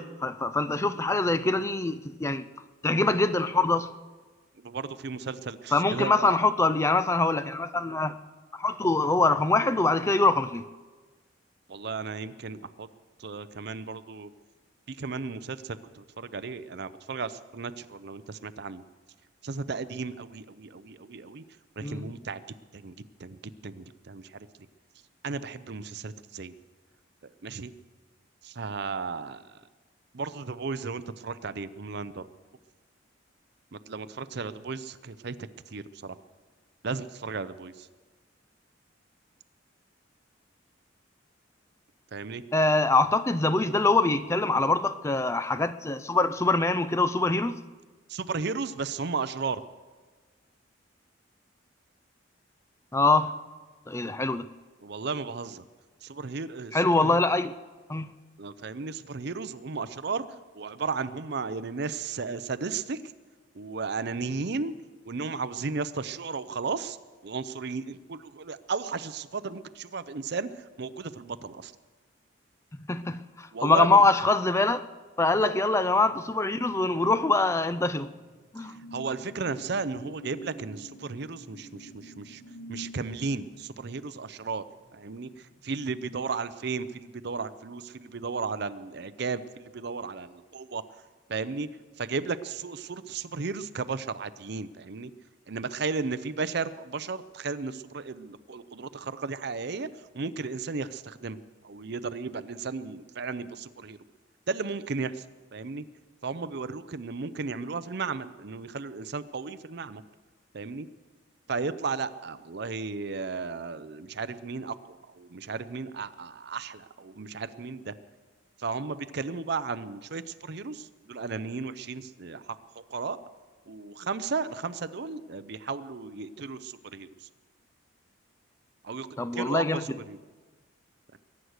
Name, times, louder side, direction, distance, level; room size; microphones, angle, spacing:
voice 1, 0.0-2.4 2.8-3.9 5.7-8.2 8.5-10.6 21.8-22.1 42.5-47.6 52.9-53.3 53.9-54.5 56.7-57.5 57.9-58.1 72.9-74.8 75.2-78.1 78.5-78.7 129.2-129.8, left 3 dB, 15° left, 0.4 m, -24 dB
voice 2, 4.6-6.4 11.7-12.9 13.2-14.3 14.9-18.8 19.4-21.4 21.8-24.5 25.2-26.5 27.4-27.7 28.4-29.4 30.1-32.2 33.7-35.4 35.7-36.2 36.8-37.9 42.1-42.4 48.1-49.6 54.0-54.1 54.8-55.6 56.0-57.2 58.4-60.3 60.5-63.0 63.5-64.7 65.1-67.0 67.2-71.7 73.5-74.0 75.4-75.8 78.9-82.4 82.7-84.6 84.9-90.8 91.3-91.7 92.0-95.1 95.5-99.9 100.1-101.4 101.6-104.0 104.5-105.2 105.5-105.8 106.2-110.0 110.5-110.9 111.5-117.9 118.6-123.2 123.7-127.1 128.8-129.1 129.3-130.2 131.1-131.2, right 4 dB, 55° right, 0.6 m, -34 dB
sound 1, 78.1-86.7 87.1-87.3, equal, 55° left, 1.8 m, -47 dB
22.5 x 9.6 x 6.5 m
head